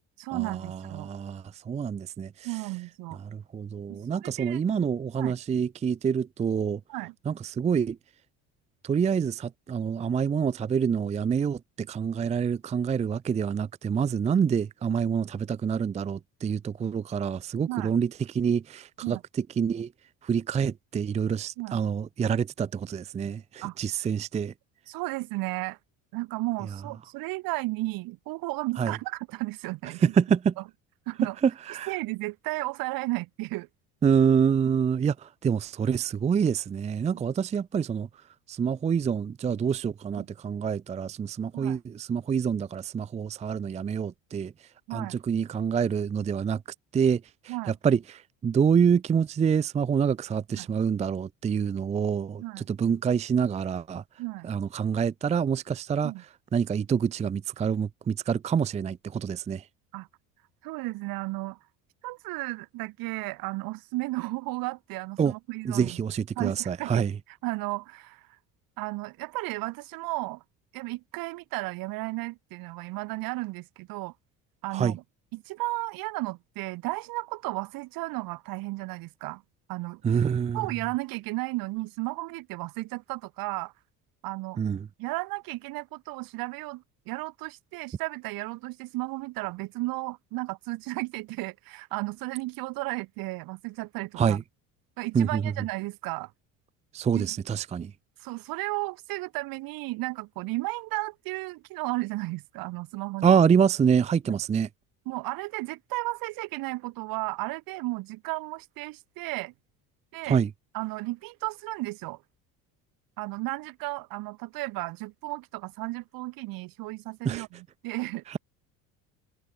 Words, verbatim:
そうなんですよ。ああ、そうなんですね。そうなんですよ。なるほど。なんかそのそれで、今のおはい、話聞いてると、はい。なんかすごい、とりあえずさ、あの、甘いものを食べるのをやめようって考えられる、考えるわけではなくて、まずなんで甘いものを食べたくなるんだろうっていうところから、すごくは論理的に、科い。はい。学的に振り返っていろいろし、はい。あの、やられてたってことですね。あ、実践して。そうですね。なんかもう、いやそ、そー、れ以外に方法が見つはい。からなかったんですよね。実はあの、異性で絶対抑えられないっていう。うーん、いや、でもそれすごいですね。なんか私やっぱりそのスマホ依存、じゃあどうしようかなって考えたら、そのスマホい、はスマホ依存だからスマホを触るのやめようってい。安はい。直に考えるのではなくて、はい。やっぱりどういう気持ちでスマホを長く触ってはい。しまうんだろうっていうのをちょっと分解しながらはい。あの考えたら、もしかしたらはい。何か糸口が見つかる、見つかるかもしれないってことですね。あ、そうですね。あの、一つだけ、あの、おすすめの方法があって、あの、スお、マホ依存にぜひ教えてく関して、ださい。はい。はい。あの、あの、やっぱり私も、やっぱ一回見たらやめられないっていうのが未だにあるんですけど、あはい。の、一番嫌なのって大事なことを忘れちゃうのが大変じゃないですか。あの、うー今日やらん。なきゃいけないのにスマホ見てて忘れちゃったとか、あの、うん。やらなきゃいけないことを調べよう、やろうとして、調べたらやろうとしてスマホ見たら別のなんか通知が来てて、あの、それに気を取られて忘れちゃったりとか、はい。が一うんうんうんうん。番嫌じゃないですか。でそうですね、確かに。そう、それを防ぐために、なんかこう、リマインダーっていう機能があるじゃないですか、あの、スマホに。ああ、ありますね。入ってますね。もう、あれで絶対忘れちゃいけないことは、あれでもう時間も指定して、で、はい。あの、リピートするんですよ。あの、何時間、あの、例えばじゅっぷんおきとかさんじゅっぷんおきに表示させるようにして、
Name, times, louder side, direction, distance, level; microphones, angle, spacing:
voice 1, 0.2-1.1 2.4-3.2 3.9-4.6 5.2-5.4 6.9-7.1 17.7-17.9 19.0-19.2 21.6-21.8 23.6-23.8 24.9-25.8 26.1-30.1 30.6-30.7 31.1-31.4 31.9-33.7 34.7-34.8 40.2-40.3 41.5-41.8 44.9-45.2 47.5-47.8 50.5-50.7 52.4-52.7 54.2-54.5 56.0-56.2 59.9-60.1 60.6-61.6 62.0-66.0 66.4-68.3 68.8-70.4 70.7-74.1 74.6-75.0 75.3-79.4 79.7-80.0 80.5-83.7 84.2-84.6 85.0-94.4 95.0-96.3 97.1-97.4 98.2-103.4 104.2-104.4 105.1-109.5 110.1-110.4 110.7-112.2 113.2-118.2, right 22 dB, 70° right, 5.9 m, -34 dB
voice 2, 0.9-2.3 3.3-6.8 7.3-8.0 8.9-19.2 19.6-19.9 20.2-24.5 28.8-28.9 30.0-30.5 31.7-31.9 34.0-38.1 38.5-44.5 44.9-46.6 46.9-47.2 47.8-52.4 52.7-54.0 54.4-56.1 56.5-59.6 65.2-65.3 65.7-67.1 74.7-74.9 80.0-80.6 84.6-84.8 94.2-94.4 95.1-95.5 96.9-97.9 103.2-104.7 110.3-110.5 117.3-117.4, right 7 dB, 20° right, 0.5 m, -26 dB
cardioid pair, 135°, 36 cm